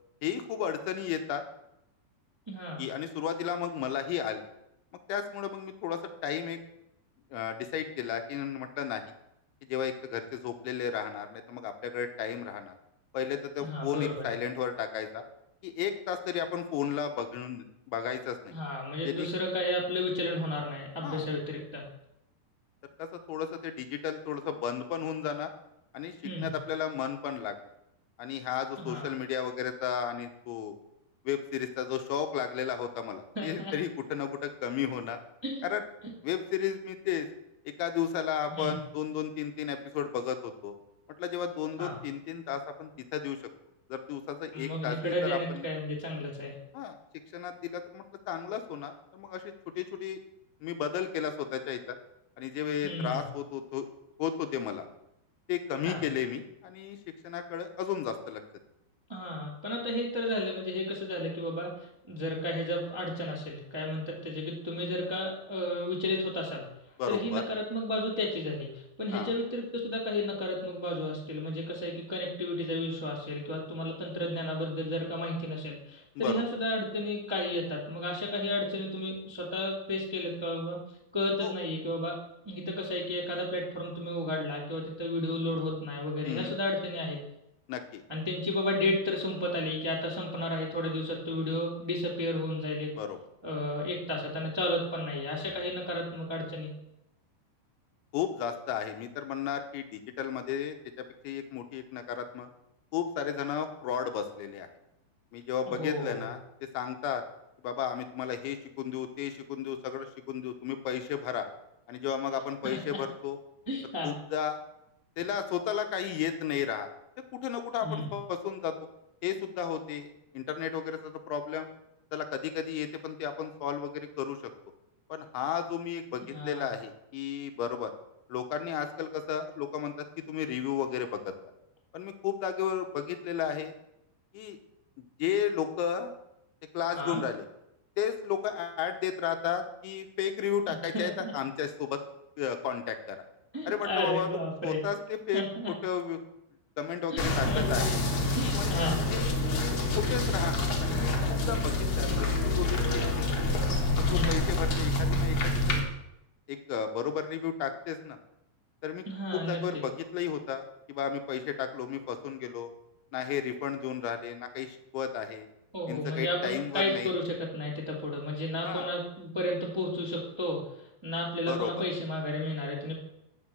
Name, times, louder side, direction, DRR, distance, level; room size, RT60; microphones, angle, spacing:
voice 1, 0.2-1.4 2.8-4.4 5.1-6.6 7.3-9.0 9.7-12.8 13.1-15.2 15.6-18.5 19.0-19.3 21.0-21.3 23.0-25.5 25.9-27.6 28.2-30.8 31.3-35.2 35.6-35.8 36.2-37.3 37.8-40.7 41.2-43.4 43.9-45.7 46.7-47.0 47.3-50.2 50.6-52.0 52.4-53.9 54.2-54.9 55.5-57.0 57.2-58.4 67.0-67.4 69.1-69.3 76.2-76.4 81.4-81.5 86.2-86.6 87.7-88.0 93.0-93.2 98.1-102.5 102.9-104.7 105.3-106.4 106.7-107.2 107.6-111.5 111.9-113.4 114.0-114.6 115.2-116.9 117.3-118.7 119.2-121.7 122.1-124.4 125.1-127.9 128.3-131.3 131.9-133.7 134.3-134.6 135.0-136.1 136.7-137.5 138.0-142.0 142.4-143.2 143.7-144.3 144.6-146.2 146.8-148.0 148.5-148.7 149.1-153.3 154.0-155.5 156.5-158.2 158.8-159.0 159.3-162.7 163.1-165.5 165.9-167.1 168.6-168.9 171.5-171.9, left 9 dB, 90° left, 6 dB, 3.4 m, -33 dB
voice 2, 2.5-2.9 13.6-14.1 18.5-21.8 26.2-26.5 28.8-29.1 33.3-33.7 35.4-35.6 38.5-38.7 41.8-41.9 44.5-46.5 52.8-53.2 55.8-56.0 59.1-61.7 62.1-66.7 67.1-80.8 81.1-82.2 82.4-87.2 88.1-92.9 93.4-96.7 105.6-106.3 112.7-112.8 113.7-114.1 117.8-118.1 126.3-126.7 136.9-137.2 140.9-141.3 143.5-144.8 145.3-145.7 147.1-147.6 148.3-149.0 154.0-154.3 159.0-159.6 165.7-167.2 167.5-170.6 171.0-172.9, left 1 dB, 15° right, -2 dB, 0.8 m, -33 dB
sound 1, 147.2-155.8, left 2 dB, 65° left, 1.5 m, -27 dB
13.5 x 5.5 x 7.5 m, 0.84 s
omnidirectional pair, 5.2 m